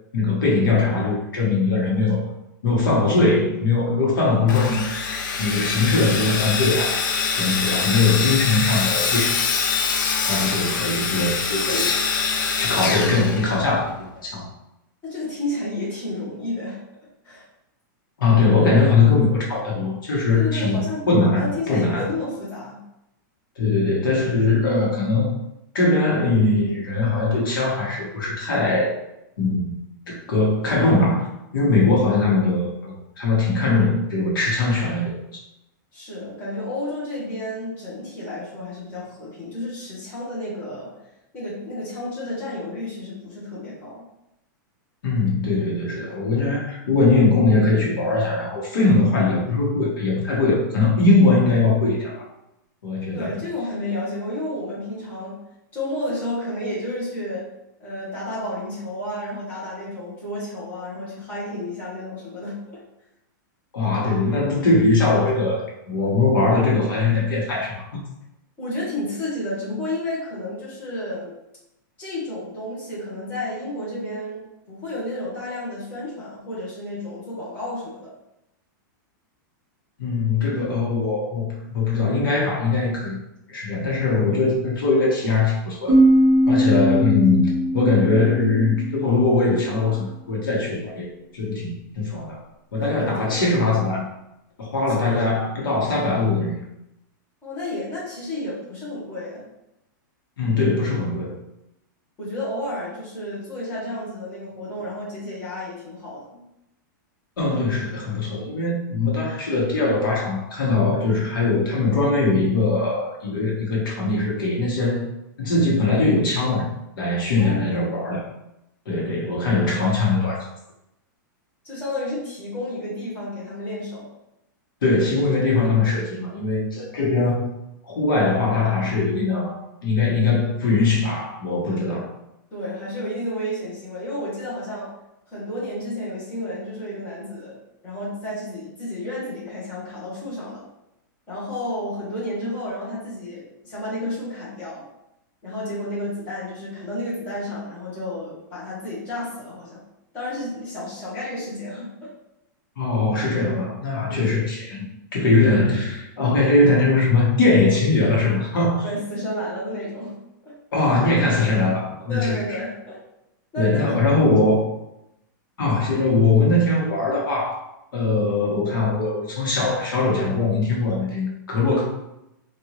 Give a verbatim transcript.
那个背景调查，就证明你的人没有没有犯过罪，没有没有犯过什么那个刑事的这种犯罪啊，等等啊，没有精神上的危险，然后这个可以就就可以去考这个证，你考下来就强。那这个听起来也挺容易的。啊，对，我感觉好像跟美国差不太多，就对对对，好是挺像好像不难听起来也没有那不难。么复杂。对对对，但是呃，可能这边呃人好像对枪还是不是太嗯这个看重吧，因为美国好像他们就呃他们挺看重这个持枪权的这个东西。是，感觉欧洲这边整体来说还是比较和平，就是持枪的那个、那个、那个枪支的占有率其实不是特别高。嗯，对对对，是的，我觉得如果您有空也可以去玩儿一下，然后费用的话也不是说贵，也不太贵，可能英国应该要贵一点吧，我觉对，得。这个我还没了解过，因为我们平常周末的时候可能也就是去呃打打保龄球啊，然后打打那种桌球啊，然后去 hiking 一下那种什么的。哇，对对，那对比一下我这个我们玩儿的这个好像有点变态是吧？我觉得挺刺激的，只不过因为可能就是这种东西，可能在英国这边不会有那种大量的宣传，或者是那种做广告什么的。嗯，这个呃，我我不我不知道，应该吧，应该可能是这样。但是我觉得作为一个体验还是挺不错的，而且嗯，我感觉呃之后如果我有钱了，我可能会再去玩这个，就是挺挺爽的。我大概打了七十发子弹，花了大概不到三百欧元。哦，那也那其实也不是很贵。嗯，对，不是很贵。我觉得偶尔就是做一下这样子的那个活动，然后解解压也挺好的。嗯，对，是很不错的。因为我们当时去的第二个靶场，看到就是还有他们专门有一个一个一个场地是给那些自己本来就有枪的人来训练来这玩儿的。对对，我看有长枪有短枪。就相当于是提供一个地方给他们练手。对，提供一个地方他们射击嘛，因为在这边户外的话，它还是有一定的，应该应该不允许吧？我不知道。对，还是有一定的危险性了。因为我记得好像很多年之前有新闻，就说有个男子，然后在自己自己的院子里开枪卡到树上了，然后很多年之后，然后他自己想把那棵树砍掉，然后结果那个子弹就是砍到那个子弹上，然后就把他自己炸死了，好像。当然是小小概率事件啊。哦，是这样啊，那确实挺这个有点，啊，我感觉有点那种什么电影情节了，是吗？对，死神来了的那种。哇，你也看《死神来了》，那确实是。对对对。那对，那那然后我啊，其实我们那天玩儿的话，呃，我看我从小小柳田，不知道您听过没？这个格洛克。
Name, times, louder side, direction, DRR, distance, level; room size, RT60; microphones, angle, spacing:
voice 1, 0.1-2.3 2.6-4.9 5.4-7.0 7.4-9.4 10.3-12.0 12.6-14.4 18.2-22.0 23.6-25.3 25.7-28.9 29.4-29.8 30.1-31.3 31.5-35.4 45.0-52.2 52.8-53.4 63.7-68.0 80.0-83.2 83.5-86.0 86.5-92.4 92.7-94.0 94.6-96.6 100.4-101.4 107.4-115.0 115.4-116.7 117.0-118.2 118.9-120.4 124.8-127.5 127.8-129.6 129.8-132.1 152.8-158.8 160.7-162.7 163.5-164.6 165.6-167.6 167.9-171.8, left 3 dB, 90° left, -3 dB, 1.2 m, -21 dB
Sawing, 4.5-13.9, left 5 dB, 70° left, 0.5 m, -24 dB
voice 2, 15.0-16.8 17.2-17.5 20.3-21.1 21.3-22.8 35.9-40.9 41.3-44.0 53.1-55.4 55.7-57.5 57.8-62.8 68.6-71.3 72.0-78.1 86.9-87.0 92.8-93.6 95.1-95.6 97.4-99.5 102.2-106.4 117.4-117.9 121.6-124.1 132.5-134.9 135.3-137.6 137.8-140.6 141.3-144.9 145.4-149.8 150.1-152.1 154.1-154.4 158.8-160.2 160.4-160.6 162.1-163.0 163.5-164.0, left 1 dB, 15° left, -9 dB, 1.2 m, -31 dB
sound 1, 85.9-89.5, equal, 20° right, 0.8 m, -20 dB
3.7 x 2.6 x 3.0 m, 0.87 s
supercardioid pair, 180°, 11 cm